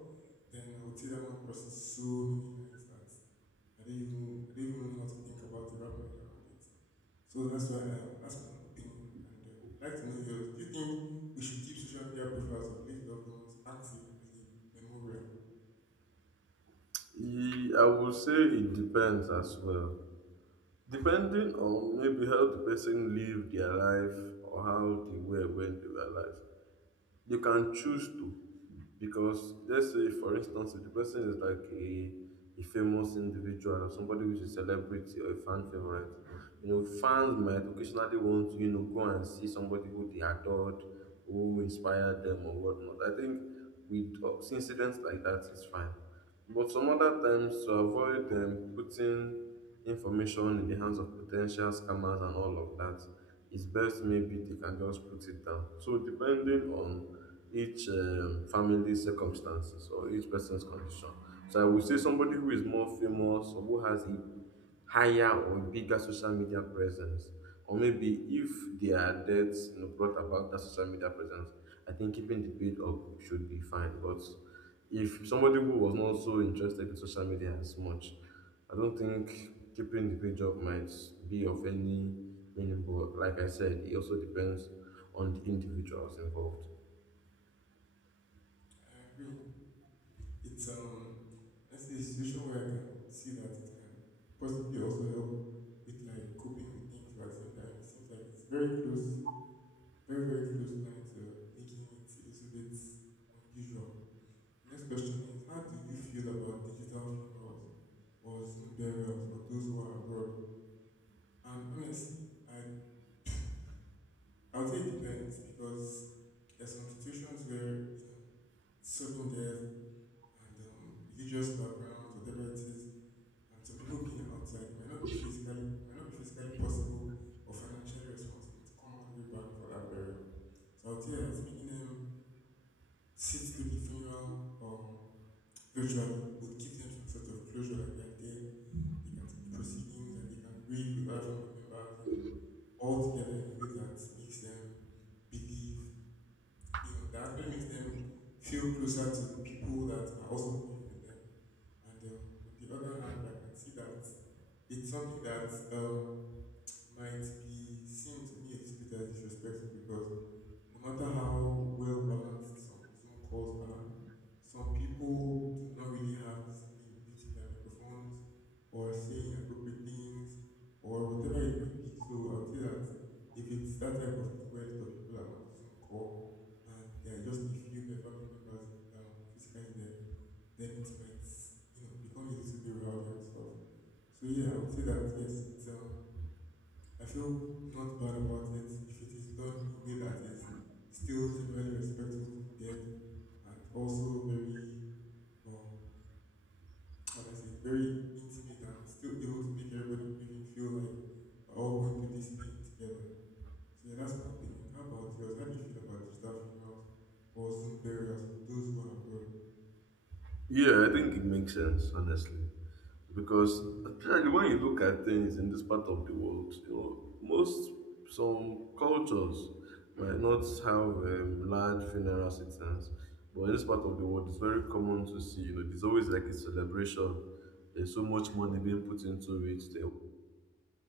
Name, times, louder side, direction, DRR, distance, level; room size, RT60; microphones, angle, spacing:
voice 1, 0.5-3.0 3.8-6.4 7.3-10.9 11.3-14.4 14.7-15.2 88.9-89.4 90.2-90.3 90.6-91.2 91.7-93.5 93.8-94.0 94.4-95.2 96.0-98.2 98.5-99.1 100.1-102.9 103.3-103.9 104.6-107.6 108.2-110.3 111.4-112.7 113.2-113.6 114.5-115.3 115.6-116.0 116.6-118.2 118.8-119.6 120.3-122.8 123.5-127.0 127.5-128.4 128.8-130.2 130.8-132.0 133.2-135.0 135.7-138.4 139.2-142.1 142.8-144.8 145.3-145.9 146.8-148.0 148.4-151.2 151.8-153.9 154.7-156.1 156.9-160.1 160.7-163.8 164.4-168.1 168.7-169.4 169.9-170.3 170.8-172.8 173.3-174.7 175.1-176.1 176.6-178.6 178.9-179.9 180.6-181.5 181.7-183.5 184.2-186.0 187.0-187.4 187.6-188.6 188.9-190.4 191.0-192.3 192.6-192.8 193.4-194.8 195.4-195.7 197.1-197.9 198.2-200.9 201.5-203.0 203.8-206.8 207.3-209.2 213.6-213.7, left 1 dB, 40° left, -5 dB, 3.6 m, -42 dB
voice 2, 16.9-19.9 20.9-26.3 27.3-28.3 28.7-32.1 32.6-40.8 41.3-43.4 43.9-45.5 45.7-45.9 46.5-49.4 49.8-53.0 53.5-57.0 57.5-64.2 64.9-71.5 71.9-74.3 74.9-78.1 78.7-79.5 79.8-82.2 82.6-84.6 85.1-86.5 125.0-125.3 134.3-134.4 138.7-139.8 140.1-140.3 142.1-142.4 146.7-146.9 190.1-190.2 190.4-190.6 210.5-212.5 213.1-217.6 218.1-222.9 223.3-227.2 227.7-229.9, right 4 dB, 70° right, 14 dB, 0.5 m, -33 dB
13.0 x 8.6 x 4.4 m, 1.4 s
head